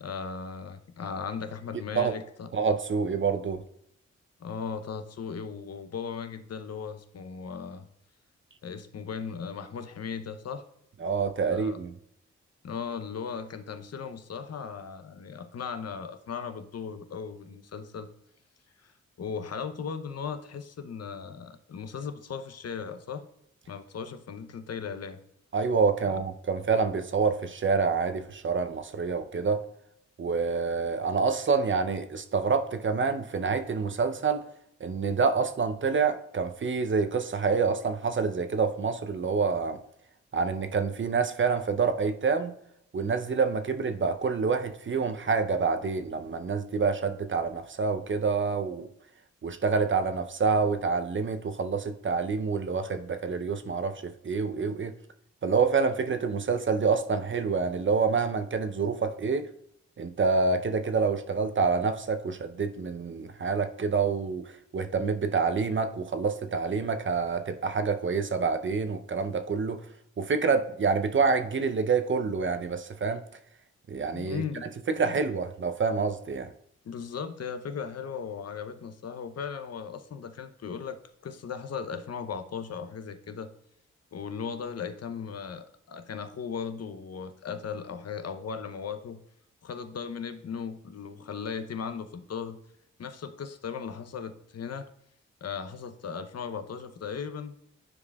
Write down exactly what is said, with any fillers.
آه عندك احمد في مالك. طه ط- طه دسوقي برضو. اه طه دسوقي وبابا ماجد ده اللي هو اسمه آه اسمه باين آه، محمود حميدة صح؟ اه اه. تقريبا. آه، اللي هو كان تمثيلهم الصراحة يعني أقنعنا أقنعنا بالدور أو بالمسلسل. وحلاوته برضه إن هو تحس إن آه، المسلسل بيتصور في الشارع صح؟ ما بتصورش في مدينة الإنتاج الإعلامي. ايوه هو كان كان فعلا بيتصور في الشارع عادي، في الشوارع المصرية وكده. وانا اصلا يعني استغربت كمان في نهاية المسلسل ان ده اصلا طلع كان فيه زي قصة حقيقية اصلا حصلت زي كده في مصر، اللي هو عن ان كان في ناس فعلا في دار ايتام، والناس دي لما كبرت بقى كل واحد فيهم حاجة. بعدين لما الناس دي بقى شدت على نفسها وكده و... واشتغلت على نفسها واتعلمت وخلصت تعليم، واللي واخد بكالوريوس معرفش في ايه وايه وايه. فاللي هو فعلا فكرة المسلسل دي اصلا حلوة، يعني اللي هو مهما كانت ظروفك ايه، انت كده كده لو اشتغلت على نفسك وشديت من حالك كده و... واهتميت بتعليمك وخلصت تعليمك هتبقى حاجة كويسة بعدين والكلام ده كله. وفكرة يعني بتوعي الجيل اللي جاي كله يعني، بس فاهم يعني كانت امم الفكرة حلوة لو فاهم قصدي يعني. بالظبط، هي فكرة حلوة وعجبتنا الصراحة. وفعلا هو أصلا ده كانت بيقول لك القصة دي حصلت ألفين وأربعتاشر أو حاجة زي كده. واللي هو دار الأيتام آه، كان أخوه برضه اتقتل أو حاجة أو هو اللي موته، وخد الدار من ابنه وخلاه يتيم عنده في الدار. نفس القصة تقريبا اللي حصلت هنا، آه، حصلت ألفين وأربعتاشر فتقريبا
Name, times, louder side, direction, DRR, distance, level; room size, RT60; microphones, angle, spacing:
voice 1, 0.0-2.5 4.4-7.9 8.6-10.6 11.5-11.8 12.6-18.1 18.8-18.9 19.2-23.3 23.7-25.2 26.1-26.2 74.1-74.7 76.8-83.5 84.1-89.2 89.6-92.6 93.0-94.9 95.4-97.6, left 6 dB, 60° left, 9 dB, 0.7 m, -37 dB
voice 2, 2.5-3.6 11.0-12.0 25.5-29.6 30.2-34.4 34.8-39.8 40.3-42.5 42.9-48.9 49.4-54.9 55.4-59.5 60.0-69.8 70.2-73.2 73.9-74.4 75.0-76.5, right 5 dB, 45° right, 8 dB, 0.6 m, -27 dB
9.7 x 4.8 x 2.3 m, 0.74 s
cardioid pair, 45°, 29 cm